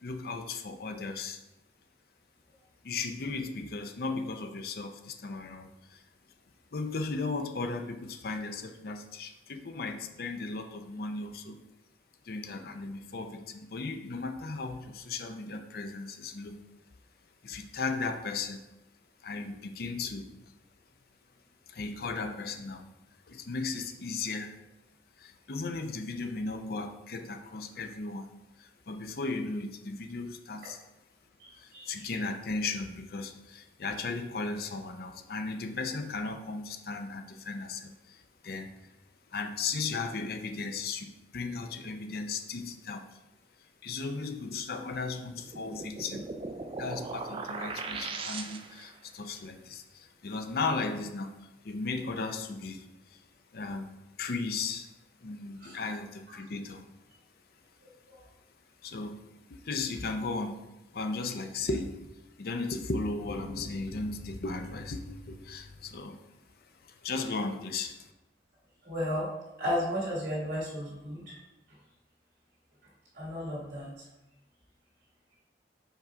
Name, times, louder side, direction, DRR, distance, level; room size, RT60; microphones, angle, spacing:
voice 1, 0.0-1.4 2.8-6.0 6.7-11.6 12.2-16.6 17.4-18.6 19.2-20.3 21.7-22.9 23.3-24.5 25.2-28.3 28.6-30.8 31.5-38.9 39.3-43.2 43.6-46.3 46.8-53.3 53.5-53.9 54.2-54.9 55.2-56.8 58.8-60.6 60.9-66.2 66.6-68.1, left 3 dB, 55° left, 6 dB, 0.5 m, -36 dB
voice 2, 31.4-32.1 55.6-55.8 58.1-58.2 68.8-69.3 69.6-71.4 73.1-73.9, left 1 dB, 80° right, -7 dB, 2.1 m, -34 dB
sound 1, 45.4-49.0, right 4 dB, 30° right, 0.4 m, -39 dB
5.3 x 3.6 x 5.0 m, 0.95 s
head